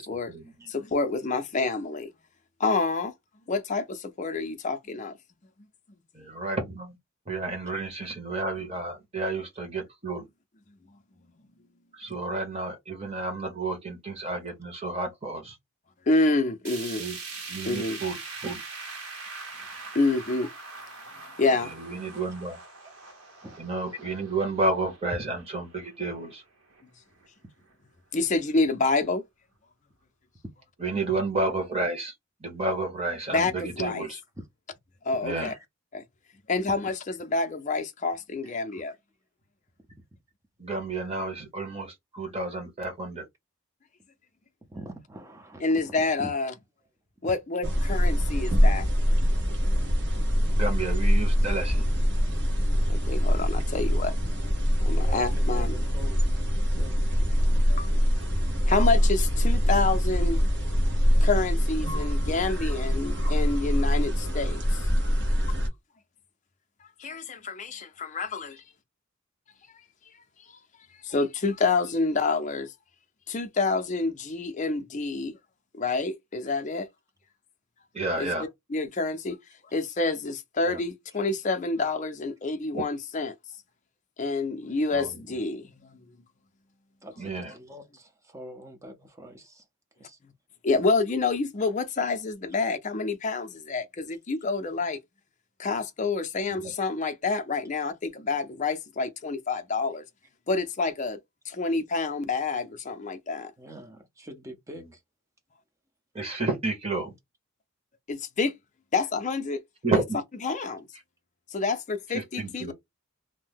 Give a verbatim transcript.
for support with my family. Aw, what type of support are you talking of? Yeah, right now, we are in rainy season where we are, they are used to get flood. So right now, even I'm not working, things are getting so hard for us. Mm, mm-hmm. We, we need mm-hmm. food, food. Mm-hmm. Yeah. And we need one bag. You know, we need one bag of rice and some vegetables. You said you need a Bible? We need one bag of rice. The bag of rice and bag vegetables. Of rice. Oh, okay. Yeah. Okay. And how much does a bag of rice cost in Gambia? Gambia now is almost two thousand five hundred. And is that, uh, what what currency is that? Gambia, we use Dalasi. Okay, hold on, I'll tell you what. I'm going to ask mine. How much is two thousand currencies in Gambian in the United States? Here's information from Revolut. So two thousand dollars, two thousand G M D, right? Is that it? Yeah, is yeah. Your currency? It says it's thirty twenty-seven dollars and eighty-one cents in U S D. That's yeah. a lot for one bag of rice. Yeah, well, you know, you well, what size is the bag? How many pounds is that? Because if you go to like Costco or Sam's or something like that right now, I think a bag of rice is like twenty-five dollars. But it's like a twenty pound bag or something like that. Yeah, it should be big. It's fifty kilo. It's fifty. That's a hundred. It's something pounds. So that's for fifty kilos.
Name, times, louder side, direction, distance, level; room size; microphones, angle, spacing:
voice 1, 0.0-0.3 0.7-2.1 2.6-3.1 3.5-5.1 16.1-17.0 17.7-18.0 19.9-20.5 21.4-21.7 28.1-29.2 33.3-34.1 35.0-35.5 35.9-36.0 36.5-36.9 37.2-38.9 45.6-46.5 47.2-48.9 52.9-54.1 54.8-55.7 57.7-57.9 58.7-60.4 61.2-64.8 67.0-68.6 71.0-72.7 73.3-75.4 75.8-76.9 78.2-78.3 78.7-79.4 79.7-83.3 84.2-85.9 90.6-95.0 95.6-100.0 100.5-101.2 101.5-103.5 108.1-108.5 108.9-109.6 109.9-110.0 110.4-110.8 111.5-112.7, left 3 dB, 35° left, 0.5 m, -28 dB
voice 2, 6.1-7.0 7.3-10.2 11.9-15.6 17.0-17.2 17.5-18.6 21.6-22.6 23.6-26.4 30.8-32.1 32.4-34.2 35.2-35.6 40.6-43.2 50.5-51.9 77.9-78.4 80.6-80.8 82.7-82.8 84.9-85.2 87.2-87.5 96.6-96.7 106.1-107.1 109.8-110.2 112.1-112.7, right 3 dB, 30° right, 1.1 m, -31 dB
sound 1, 16.6-26.8 27.2-27.3 27.7-27.8 28.6-28.7, right 4 dB, 90° right, 1.2 m, -42 dB
voice 3, 38.4-39.0 44.7-46.3 47.2-47.3 47.7-47.8 55.0-56.2 56.7-57.6 87.0-89.7 89.9-90.2 103.6-105.0, equal, 15° right, 0.6 m, -45 dB
sound 2, 47.6-65.7, equal, 55° right, 1.0 m, -24 dB
2.7 x 2.2 x 3.4 m
head